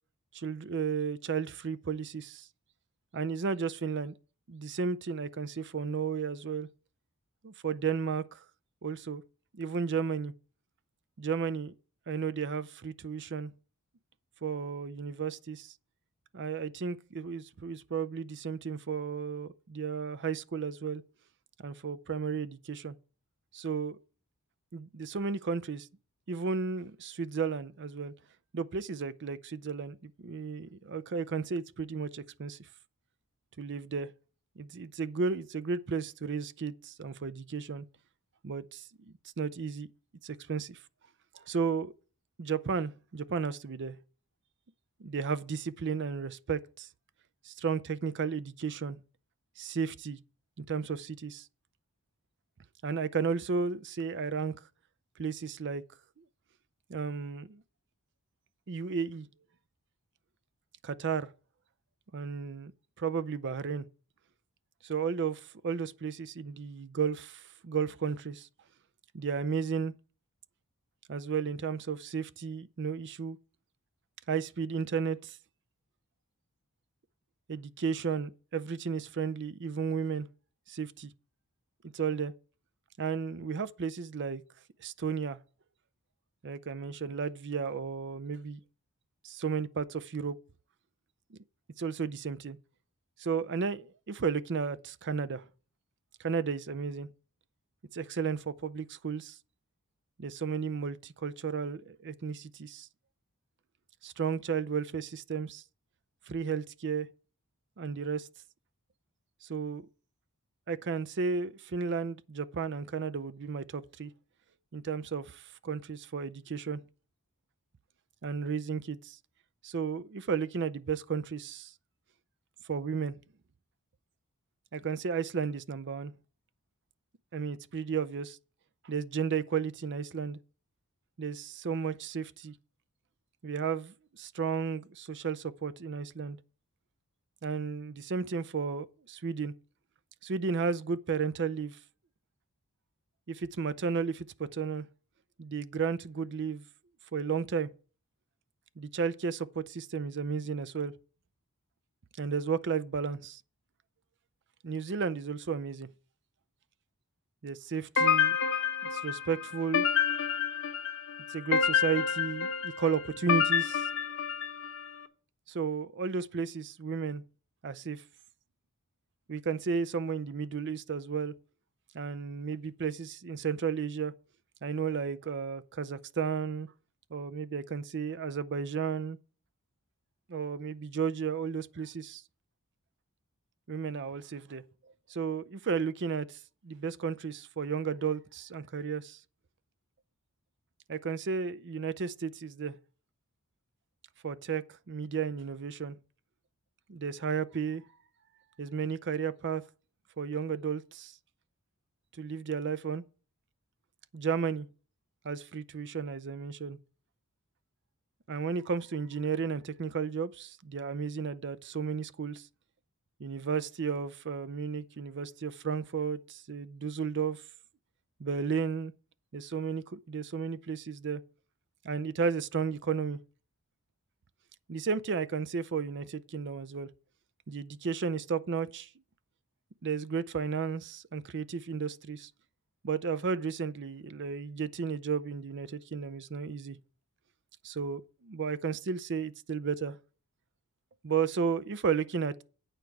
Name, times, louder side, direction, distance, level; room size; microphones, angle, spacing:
voice 1, 0.3-2.5 3.1-4.1 4.5-6.7 7.4-8.4 8.8-9.2 9.5-10.3 11.2-11.7 12.1-13.5 14.4-15.7 16.3-21.0 21.6-22.9 23.5-24.0 24.7-25.9 26.3-28.1 28.5-32.6 33.6-34.1 34.6-37.8 38.4-38.9 39.4-39.9 40.2-40.8 41.3-41.9 42.4-44.0 45.0-46.9 47.5-49.0 49.6-50.2 50.6-51.5 52.8-54.6 55.2-55.8 56.9-57.6 58.7-59.3 60.8-61.3 62.1-62.7 63.0-63.8 64.8-68.5 69.1-69.9 71.1-73.4 74.3-75.4 77.5-80.3 80.7-81.1 81.9-82.3 83.0-84.4 84.8-85.4 86.4-88.6 89.2-90.4 91.3-91.4 91.8-92.6 93.2-95.4 96.2-97.1 97.9-99.4 100.2-102.9 104.0-105.6 106.3-107.1 107.8-108.3 109.4-109.8 110.7-114.1 114.7-116.8 118.2-119.2 119.6-121.7 122.7-123.2 124.7-126.1 127.3-128.4 128.8-130.4 131.2-132.5 133.4-136.4 137.4-139.5 140.2-141.8 143.3-144.9 145.4-146.6 147.1-147.7 148.8-150.9 152.2-153.4 154.6-155.9 157.4-158.4 158.9-159.8 161.3-163.9 165.5-167.2 167.6-168.0 169.3-171.3 171.9-174.1 174.6-176.7 177.1-179.2 180.3-182.2 183.7-184.6 185.1-189.2 190.9-192.7 194.2-196.0 196.9-197.8 198.6-199.6 200.2-201.1 202.2-203.0 204.1-204.7 205.2-206.8 208.3-212.4 213.2-217.4 218.2-218.9 219.3-221.2 221.8-223.2 224.7-226.9 227.5-228.9 229.8-232.3 232.8-236.8 237.6-240.0 241.0-242.3, right 6 dB, 55° right, 0.5 m, -33 dB
sound 1, 158.0-164.9, left 7 dB, 60° left, 0.9 m, -29 dB
9.0 x 4.7 x 7.6 m
head